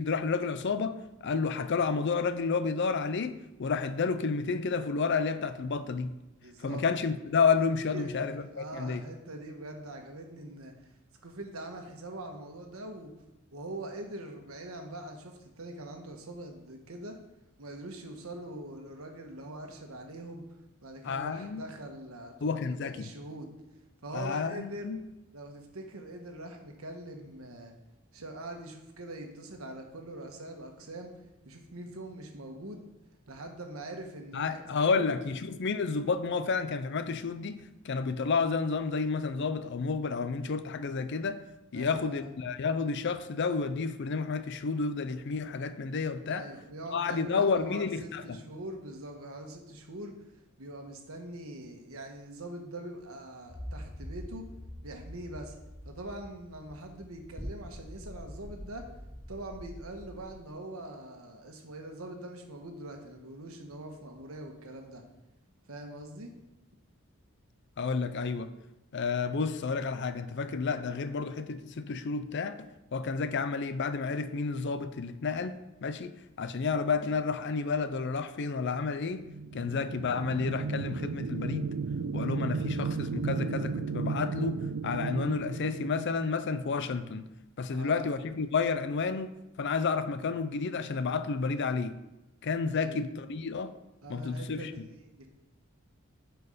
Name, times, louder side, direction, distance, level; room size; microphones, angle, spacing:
voice 1, 0.0-6.1 6.6-9.0 21.0-21.6 22.4-23.1 24.1-25.0 34.3-41.4 41.7-46.5 46.9-48.4 67.8-68.5 68.9-72.7 72.9-79.2 79.5-81.7 82.1-87.3 87.6-89.3 89.6-92.0 92.4-93.7 94.1-94.7, left 4 dB, 55° left, 0.5 m, -30 dB
voice 2, 6.4-6.8 7.9-10.9 11.2-13.1 13.5-17.2 17.6-20.4 20.8-23.5 24.0-25.0 25.3-27.7 28.1-31.1 31.4-32.8 33.3-35.2 41.7-42.3 46.3-54.5 54.8-55.5 55.8-58.9 59.3-65.0 65.7-66.3 87.7-88.1 92.8-93.1 94.0-95.3, right 1 dB, 85° right, 1.3 m, -43 dB
sound 1, 53.5-60.3, equal, 25° left, 1.2 m, -44 dB
sound 2, 79.1-86.8, right 5 dB, 70° right, 0.4 m, -34 dB
8.3 x 4.6 x 5.0 m
head